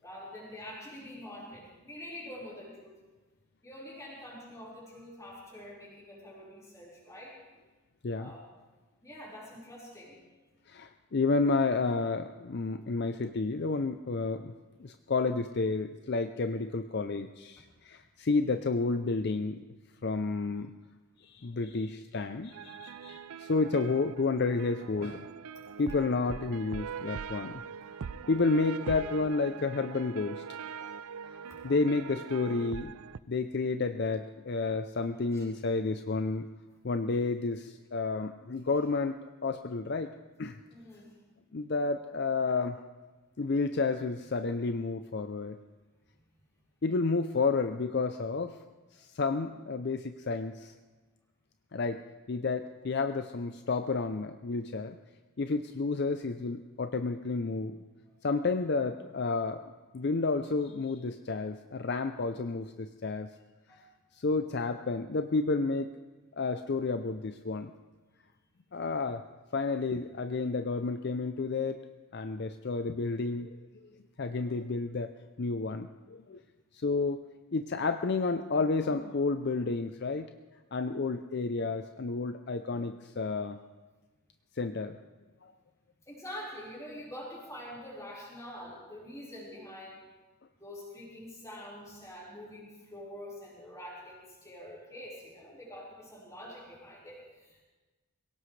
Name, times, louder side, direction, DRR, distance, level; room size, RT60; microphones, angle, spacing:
voice 1, 0.0-2.9 3.6-7.3 8.1-8.4 9.0-10.2 31.5-31.6 35.3-35.4 40.7-41.2 49.0-49.1 63.7-63.8 86.1-90.0 90.6-97.6, left 1 dB, 15° left, -6 dB, 4.7 m, -46 dB
voice 2, 10.7-14.5 14.8-19.6 20.0-20.7 21.2-25.3 25.8-27.6 28.3-30.4 31.6-32.9 33.3-36.5 36.8-40.1 40.4-40.6 41.5-42.8 43.4-45.6 46.8-48.6 49.0-50.7 51.7-52.0 52.3-55.0 55.4-57.8 58.2-59.6 59.9-63.3 64.1-66.0 66.4-67.7 68.7-69.2 69.5-71.9 72.1-73.6 74.2-75.1 75.4-76.4 76.7-77.2 77.5-80.3 80.7-83.6 84.6-85.0 85.4-85.5, left 3 dB, 50° left, 8 dB, 0.5 m, -31 dB
sound 1, 22.5-33.2, right 7 dB, 80° right, 0.4 m, -42 dB
21.5 x 17.5 x 3.3 m, 1.2 s
head